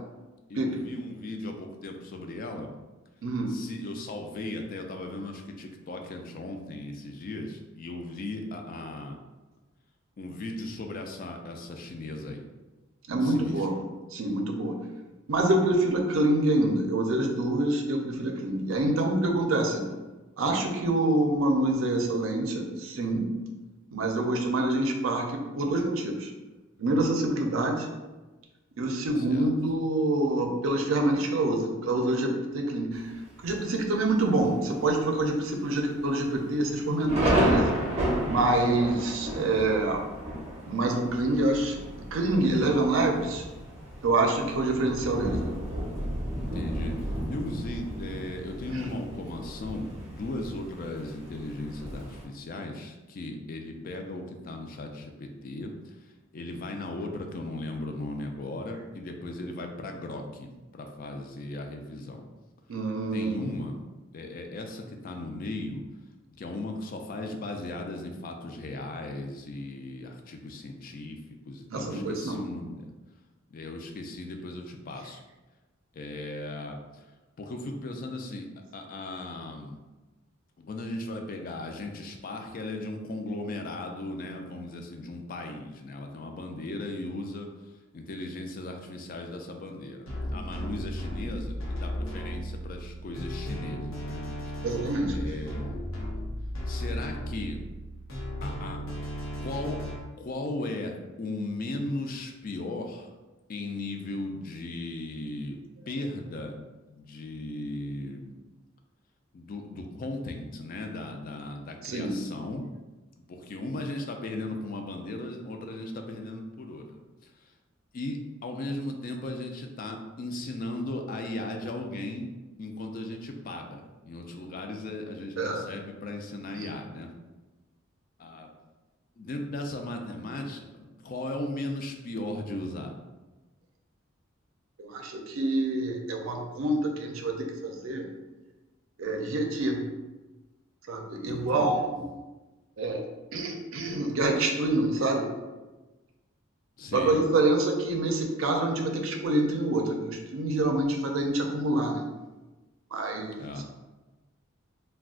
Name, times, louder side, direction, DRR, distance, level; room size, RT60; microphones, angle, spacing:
voice 1, 0.5-2.7 3.5-9.2 10.2-12.4 13.2-13.7 29.2-29.5 46.4-62.3 63.1-63.8 64.1-65.8 66.4-71.2 71.5-72.9 73.5-75.2 75.9-77.1 77.4-78.5 78.7-79.8 80.6-94.3 95.1-95.8 96.7-97.6 98.4-98.8 99.4-99.8 100.2-103.1 103.5-105.6 105.9-106.6 106.9-108.3 109.3-112.6 113.3-117.5 117.9-122.3 122.6-127.1 128.2-128.5 129.2-133.0 141.3-141.9 146.8-147.2 153.4-153.6, left 2 dB, 45° left, 4 dB, 0.3 m, -37 dB
voice 2, 3.2-3.6 13.1-13.7 14.1-14.7 15.3-19.9 20.4-23.3 23.9-26.3 26.8-27.9 28.8-33.1 33.4-37.7 38.3-40.0 40.7-43.4 44.0-45.6 48.7-48.9 62.7-63.4 71.7-72.4 94.6-95.2 111.8-112.2 125.4-125.6 126.6-126.7 134.8-138.1 139.0-139.8 140.9-142.0 142.8-143.0 143.3-145.3 146.9-152.0 152.9-153.6, right 2 dB, 80° right, 2 dB, 0.5 m, -26 dB
Thunder, 32.9-33.5 34.0-34.1 34.4-34.8 35.2-35.3 36.0-52.2, right 1 dB, 30° right, 0.6 m, -32 dB
sound 1, 90.1-99.9, equal, 85° left, 0.7 m, -35 dB
2.4 x 2.2 x 3.6 m, 1.1 s
head